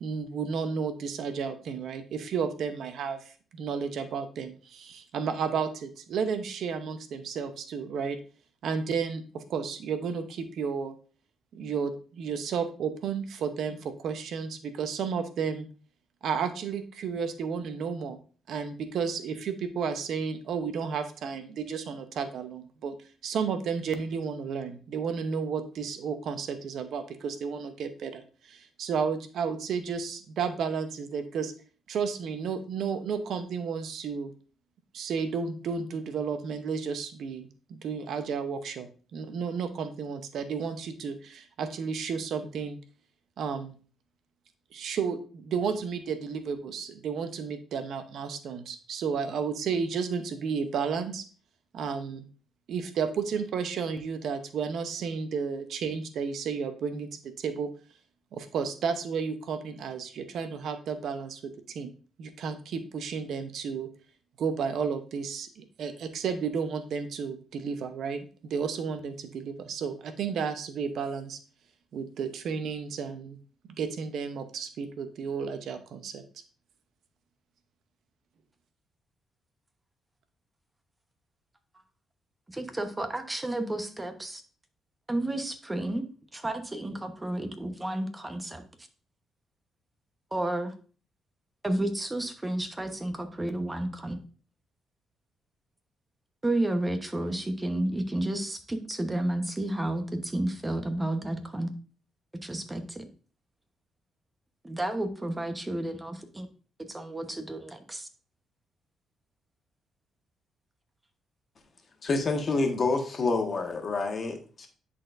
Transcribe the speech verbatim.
mm, will not know this agile thing, right? A few of them might have knowledge about them, about it. Let them share amongst themselves too, right? And then, of course, you're going to keep your your yourself open for them for questions, because some of them are actually curious. They want to know more. And because a few people are saying, oh, we don't have time, they just want to tag along. But some of them genuinely want to learn. They want to know what this whole concept is about because they want to get better. So I would I would say just that balance is there, because trust me, no no no company wants to say don't don't do development, let's just be doing agile workshop. No no, no company wants that. They want you to actually show something, um show they want to meet their deliverables, they want to meet their milestones. So I, I would say it's just going to be a balance. Um if they're putting pressure on you that we're not seeing the change that you say you're bringing to the table, of course that's where you come in, as you're trying to have that balance with the team. You can't keep pushing them to go by all of this, except they don't want them to deliver, right? They also want them to deliver. So I think there has to be a balance with the trainings and getting them up to speed with the whole agile concept. Victor, for actionable steps, every sprint, try to incorporate one concept. Or every two sprints, try to incorporate one con. Through your retros, you can you can just speak to them and see how the team felt about that con retrospective. That will provide you with enough insights on what to do next. So essentially, go slower, right?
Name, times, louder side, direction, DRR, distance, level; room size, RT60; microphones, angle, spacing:
voice 1, 0.0-8.2 8.6-10.9 11.5-15.7 16.2-18.2 18.5-22.9 23.2-31.5 31.9-34.3 34.9-42.8 43.4-43.7 44.7-51.2 51.7-52.2 52.7-57.7 58.3-61.9 62.2-63.9 64.4-71.4 71.9-73.4 73.7-76.2, right 6 dB, 70° right, 8 dB, 0.8 m, -32 dB
voice 2, 82.5-84.4 85.1-86.0 86.3-88.6 90.3-90.7 91.6-94.2 96.4-101.7 102.4-103.0 104.6-106.5 106.9-108.1, right 1 dB, 15° right, 7 dB, 1.0 m, -31 dB
voice 3, 112.0-114.7, left 3 dB, 45° left, 4 dB, 1.3 m, -28 dB
10.0 x 4.2 x 2.5 m, 0.39 s
cardioid pair, 90°, 0 cm